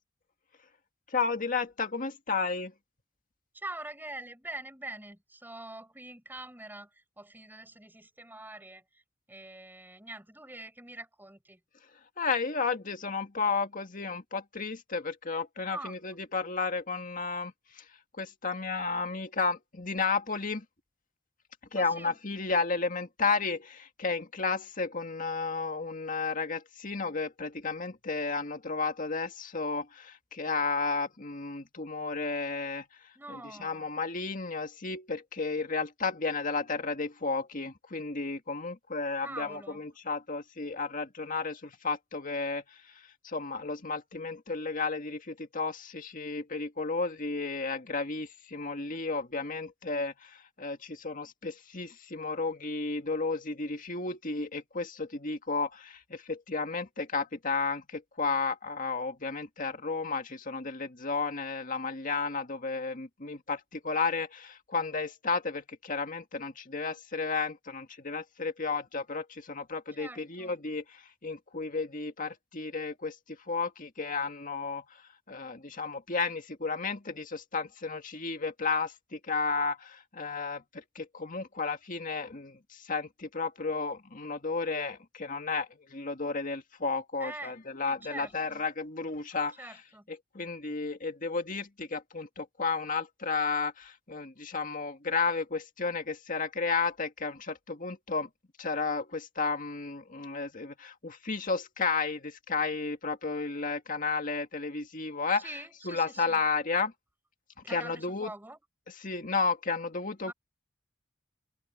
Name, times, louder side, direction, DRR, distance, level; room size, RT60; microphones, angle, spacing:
voice 1, 1.1-2.7 12.2-17.9 18.2-20.7 21.7-89.7 90.1-98.3 98.6-105.4 105.9-106.9 107.7-108.3 109.0-110.3, left 4 dB, 45° left, 2.0 m, -33 dB
voice 2, 3.5-9.0 9.3-11.6 15.6-16.0 21.8-22.1 33.2-33.9 39.2-39.8 69.9-70.5 87.2-87.5 87.8-88.6 89.6-90.1 105.4-106.4 107.6-108.6 110.2-110.3, right 2 dB, 10° right, 7.3 m, -44 dB
open air
head